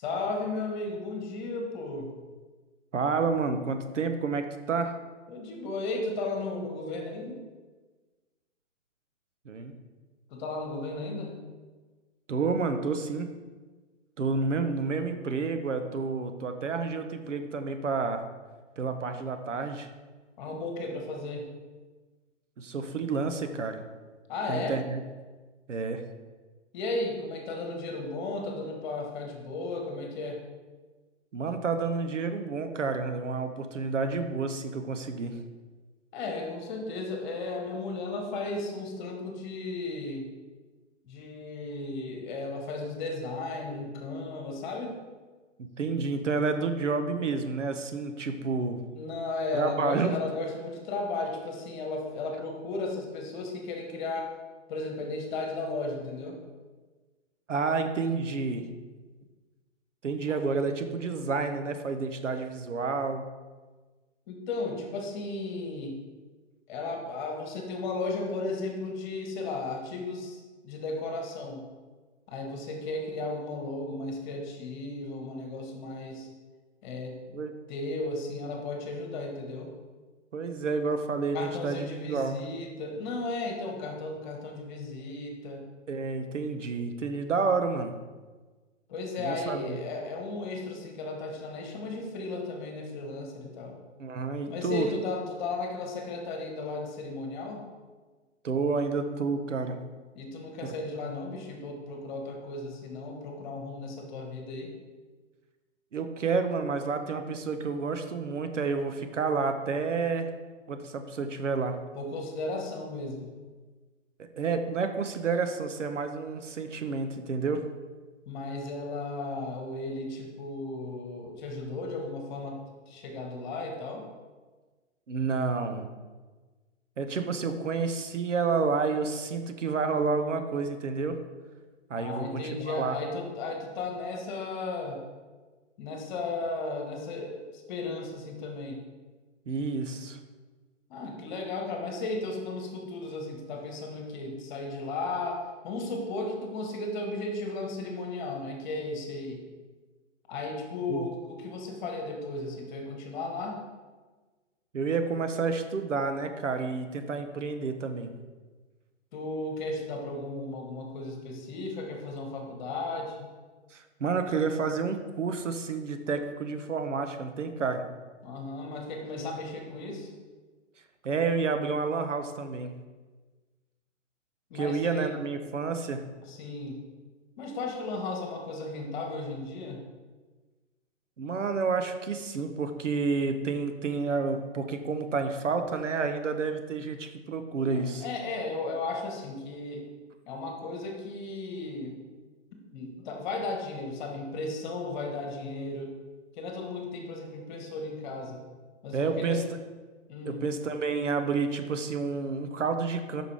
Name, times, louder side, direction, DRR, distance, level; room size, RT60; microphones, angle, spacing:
voice 1, 0.0-2.1 5.3-7.4 10.3-11.4 20.4-21.5 24.3-24.8 26.7-30.4 36.1-40.3 41.1-45.0 48.9-54.3 54.7-56.4 64.3-66.0 66.7-71.6 72.3-76.3 76.8-77.4 77.7-79.7 81.3-85.6 88.9-93.8 94.5-97.6 100.1-104.7 111.9-113.3 118.3-122.6 122.9-124.1 131.9-135.0 135.8-138.8 140.9-149.4 150.3-153.6 159.1-163.3 168.2-170.1 174.5-175.1 176.2-176.8 177.4-179.8 187.5-189.8 190.3-192.0 192.7-195.9 196.4-198.4 198.8-199.4 200.1-200.4, left 3 dB, 40° left, 2 dB, 1.5 m, -35 dB
voice 2, 2.9-4.9 9.5-9.7 12.3-13.3 14.2-18.2 18.8-19.9 22.6-23.8 24.5-25.0 25.7-26.0 31.3-35.4 45.6-48.8 49.5-50.2 57.5-58.7 60.0-63.3 77.3-77.5 80.3-82.4 85.9-87.9 89.2-89.8 94.0-94.9 98.4-99.8 100.6-100.8 105.9-110.3 110.7-111.8 114.2-117.6 125.1-125.9 127.0-131.2 131.9-133.0 139.5-140.2 150.9-151.1 154.7-158.1 163.7-167.8 171.0-172.7 174.5-176.0 181.2-188.1 198.9-199.4 200.3-203.2, right 4 dB, 75° right, 7 dB, 0.9 m, -30 dB
8.2 x 6.0 x 3.5 m, 1.3 s
figure-of-eight pair, 125°, 37 cm